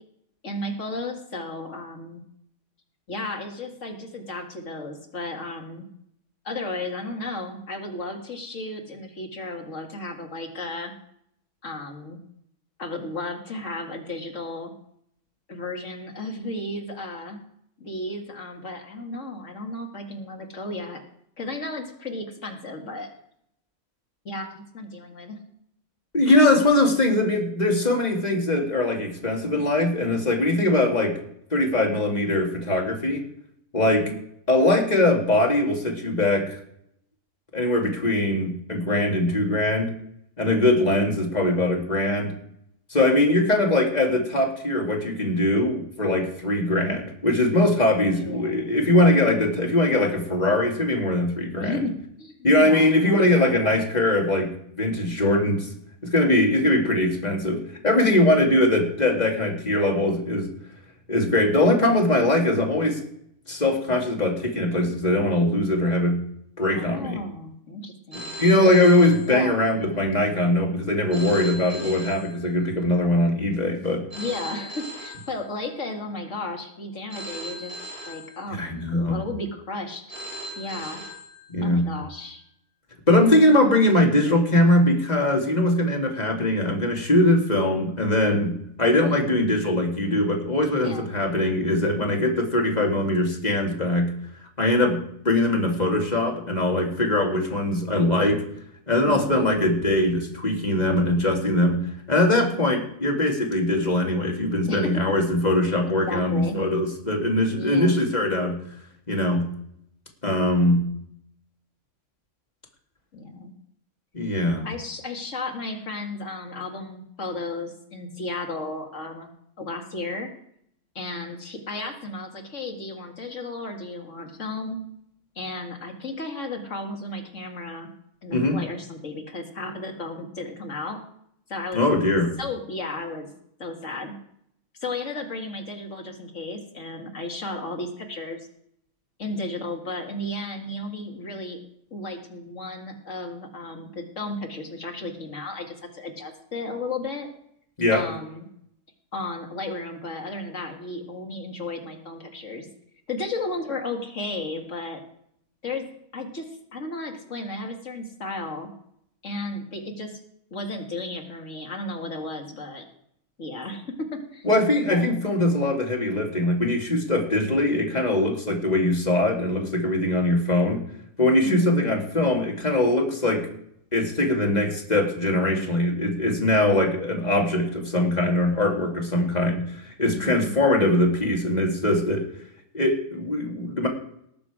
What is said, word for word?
in my photos. So um, yeah, it's just like just adapt to those. But um, otherwise, I don't know. I would love to shoot in the future. I would love to have a Leica. Um, I would love to have a digital version of these uh these um but I don't know. I don't know if I can let it go yet because I know it's pretty expensive, but yeah, that's what I'm dealing with. You know, it's one of those things. I mean, there's so many things that are like expensive in life, and it's like when you think about like thirty-five millimeter photography, like a Leica body will set you back anywhere between a grand and two grand, and a good lens is probably about a grand. So I mean, you're kind of like at the top tier of what you can do for like three grand, which is most hobbies. If you want to get like the, if you want to get like a Ferrari, it's gonna be more than three grand. You know what I mean? If you want to get like a nice pair of like vintage Jordans, it's gonna be it's gonna be pretty expensive. Everything you want to do at that that, that kind of tier level is, is is great. The only problem with my Leica is I'm always self-conscious about taking it places because I don't want to lose it or have it break on me. Oh, interesting. You know, like I would always bang Yeah. around with my Nikon note because I never worried about what would happen because I could pick up another one on eBay. But Yeah. But Leica is, oh my gosh, if you damage it, you're just like, oh, I well, it know, will be crushed. Yeah. Oh yeah. my gosh. But I'm thinking about bringing my digital camera because you know what's going to end up happening? I'm going to shoot it in film, and then I don't like doing digital like you do, but always what ends Yeah. up happening is that when I get the thirty-five millimeter scans back, I end up bringing them into Photoshop, and I'll like figure out which ones I like, and then I'll spend like a day just tweaking them and adjusting them. And at that point, you're basically digital anyway. If you've been spending hours in Photoshop working on these Exactly. photos that initially, Yeah. initially started out, you know, um, Yeah. yeah. I, sh I shot my friend's um, album photos in Seattle um, last year, and he, I asked him, I was like, "Hey, do you want digital or do you want film?" And I think I had the problems with my camera in the flight or hmm something because half of the film didn't come out. So I was Oh dear. so yeah, I was so sad. So I ended up bringing my digital just in case, and I shot all these pictures in digital, but in the end, he only really liked one of um, the film pictures, which actually came out. I just had to adjust it a little bit Yeah. um, on Lightroom, but other than that, he only enjoyed my film pictures. The digital ones were okay, but there's, I just, I don't know how to explain it. I have a certain style, and they, it just wasn't doing it for me. I don't know what it was, but yeah. Well, I think I think film does a lot of the heavy lifting. Like when you shoot stuff digitally, it kind of looks like the way you saw it, and it looks like everything on your phone. But when you shoot something on film, it kind of looks like it's taken the next steps generationally. It, it's now like an object of some kind or an artwork of some kind. It's transformative of the piece, and it's just it. It we,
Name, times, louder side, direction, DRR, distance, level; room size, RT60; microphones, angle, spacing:
voice 1, 0.4-2.2 3.1-5.9 6.4-10.9 11.6-12.2 12.8-14.7 15.5-17.4 17.8-21.0 21.4-23.1 24.2-25.4 48.2-48.7 51.6-53.2 53.6-53.8 56.5-56.7 66.7-68.3 69.3-69.6 74.1-77.7 78.1-78.7 78.9-80.0 80.6-81.0 81.6-82.4 90.8-91.1 99.1-99.4 104.7-104.9 105.8-106.6 107.6-108.0 113.1-113.5 114.6-119.3 119.6-120.3 121.0-124.8 125.4-127.9 128.2-131.0 131.5-131.8 132.4-133.3 133.6-134.1 134.8-138.5 139.2-141.6 141.9-147.3 147.9-148.4 149.1-152.7 153.1-155.0 155.6-155.9 156.1-158.7 159.2-160.2 160.5-162.9 163.4-164.5 164.8-165.2 171.4-171.9 180.0-180.5, left 2 dB, 55° left, 3 dB, 2.2 m, -34 dB
voice 2, 26.1-31.2 31.5-33.2 33.7-34.1 34.5-36.6 37.5-39.9 40.4-42.3 42.9-51.8 52.4-54.5 54.8-55.7 56.0-60.5 61.1-63.0 63.5-66.2 66.6-67.2 68.1-74.0 78.5-79.2 81.5-81.9 83.1-94.1 94.6-95.0 95.2-98.4 98.9-101.8 102.1-108.6 109.1-109.5 110.2-110.8 114.1-114.7 128.3-128.6 131.7-132.3 147.8-148.0 164.4-170.8 171.2-173.5 173.9-182.2 182.7-183.9, left 1 dB, 30° left, 1 dB, 2.4 m, -21 dB
Telephone, 68.1-70.0 71.1-73.0 74.1-76.0 77.1-79.0 80.1-82.0, right 1 dB, 45° right, 3.0 m, -39 dB
19.0 x 7.1 x 4.9 m, 0.72 s
omnidirectional pair, 1.5 m